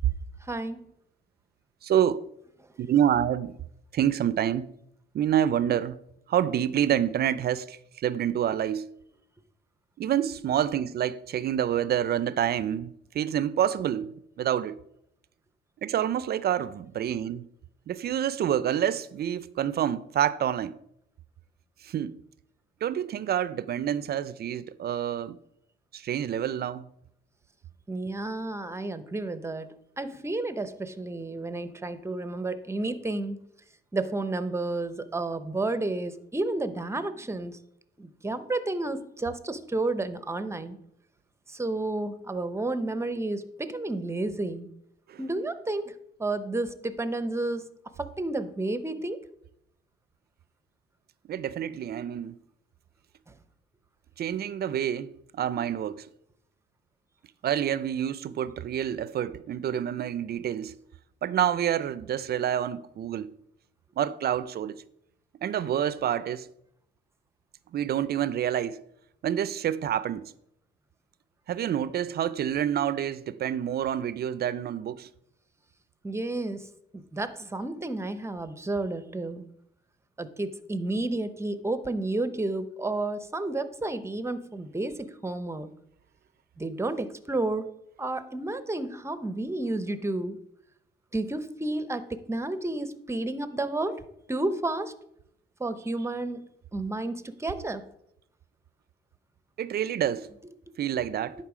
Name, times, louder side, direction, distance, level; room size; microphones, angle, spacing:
voice 1, 0.5-0.8 27.9-29.7 30.0-33.4 33.9-37.6 38.0-40.8 41.5-44.7 45.2-45.9 46.2-47.7 48.0-49.2 76.0-76.7 77.1-79.4 80.2-85.7 86.6-87.7 88.0-90.4 91.1-94.0 94.3-94.9 95.6-97.8, right 2 dB, 15° right, 0.7 m, -31 dB
voice 2, 1.8-2.3 2.8-3.6 3.9-4.7 5.1-6.0 6.3-8.9 10.0-14.8 15.8-17.5 17.9-20.8 21.8-22.2 22.8-25.4 25.9-26.9 45.1-45.3 51.3-52.4 54.2-56.1 57.4-60.7 61.2-63.3 64.0-64.8 65.4-66.5 67.7-68.8 69.2-70.3 71.5-75.1 99.6-100.3 100.8-101.3, right 10 dB, 55° right, 0.4 m, -28 dB
10.5 x 4.3 x 4.9 m
cardioid pair, 90°, 20 cm